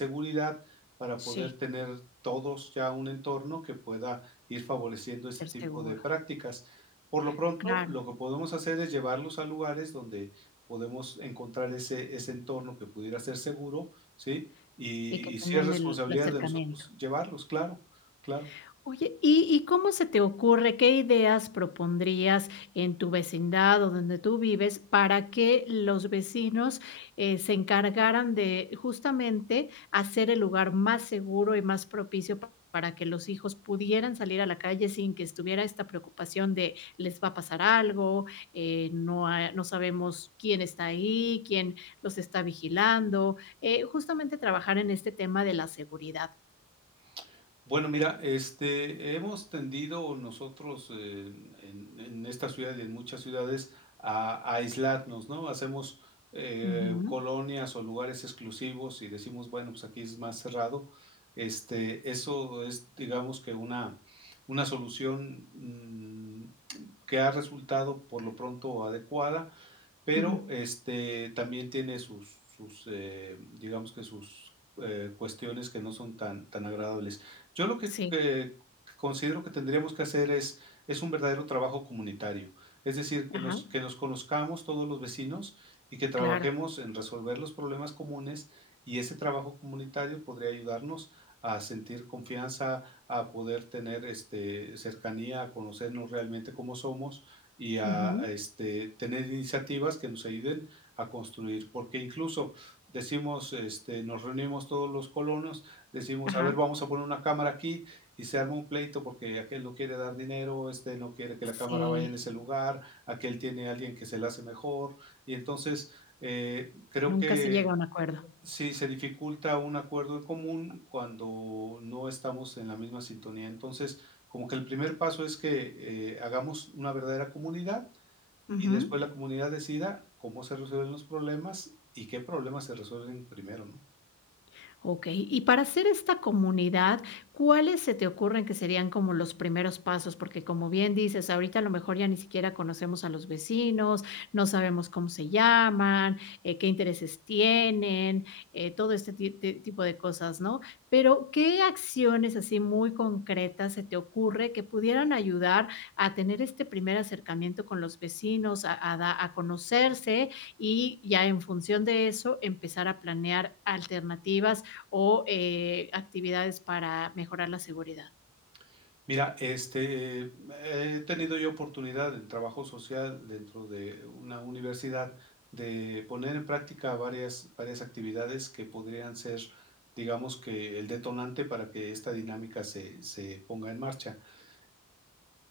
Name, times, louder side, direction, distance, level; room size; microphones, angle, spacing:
voice 1, 0.0-2.0 2.2-6.8 7.1-13.8 14.3-14.4 14.8-17.8 18.2-18.5 47.1-74.5 74.8-78.5 79.0-117.7 118.4-127.8 128.6-131.7 131.9-133.8 168.7-179.7 180.0-184.7, right 1 dB, 25° right, 1.6 m, -35 dB
voice 2, 1.2-1.5 5.4-5.9 7.6-7.9 15.1-16.7 18.9-32.5 32.7-46.3 56.6-57.1 70.2-70.4 78.0-78.1 83.3-83.6 86.2-86.5 97.8-98.3 106.3-106.5 111.7-112.1 117.1-118.3 128.5-128.9 134.6-168.1, left 6 dB, 55° left, 0.4 m, -28 dB
9.0 x 4.5 x 5.3 m
head